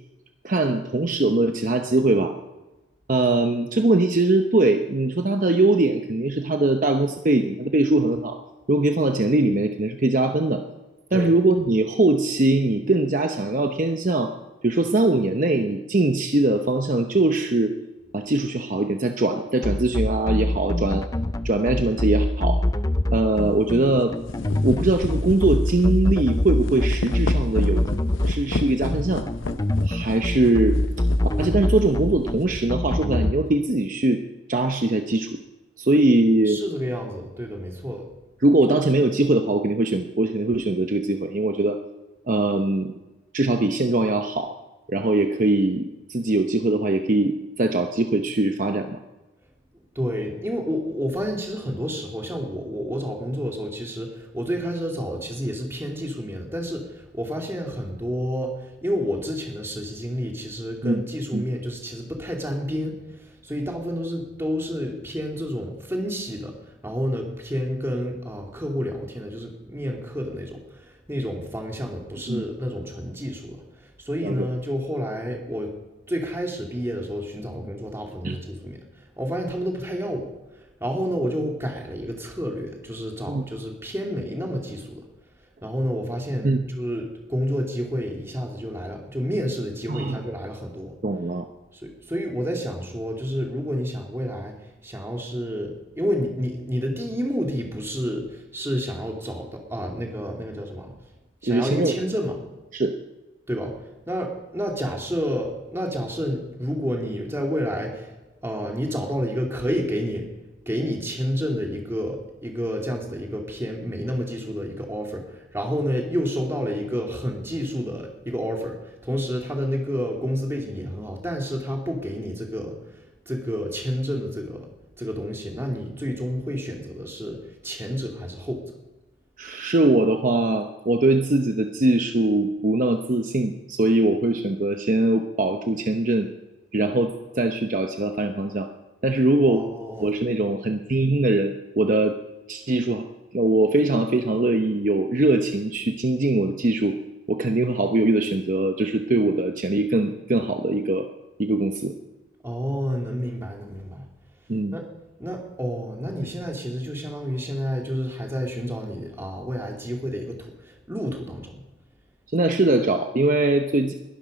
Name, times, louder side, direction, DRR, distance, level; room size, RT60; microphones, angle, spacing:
voice 1, 0.4-2.3 3.1-8.4 8.7-10.6 11.1-14.3 14.6-17.7 18.1-21.0 21.4-22.6 23.1-24.1 24.6-27.8 28.3-29.2 29.8-30.8 31.4-34.2 34.5-35.3 35.8-36.6 38.4-41.8 42.3-42.9 43.3-44.5 44.9-49.0 60.8-61.0 61.3-61.4 72.3-72.4 74.2-74.5 78.2-78.4 83.3-83.4 86.4-86.6 89.9-90.2 91.0-91.4 101.4-102.0 102.7-102.9 129.4-136.3 136.7-138.7 139.0-139.6 140.0-142.2 142.5-143.1 143.3-147.0 147.3-151.1 151.4-151.9 154.5-154.8 162.3-163.9, right 2 dB, 45° right, 5 dB, 0.8 m, -21 dB
sound 1, 19.6-33.3, left 1 dB, 20° left, 0.5 m, -23 dB
sound 2, 23.4-23.6 24.1-32.5, left 3 dB, 85° left, 0.6 m, -32 dB
voice 2, 36.4-38.1 38.7-38.8 49.9-75.7 76.1-78.8 79.2-80.3 80.8-85.0 85.6-90.9 91.7-94.5 94.8-100.9 101.4-102.4 103.5-103.7 104.1-108.1 108.4-110.3 110.7-122.8 123.3-124.7 125.0-128.6 139.4-140.1 152.4-154.1 154.7-154.8 155.2-161.6, equal, 15° right, 0 dB, 2.5 m, -29 dB
21.5 x 12.0 x 5.1 m, 1.1 s
head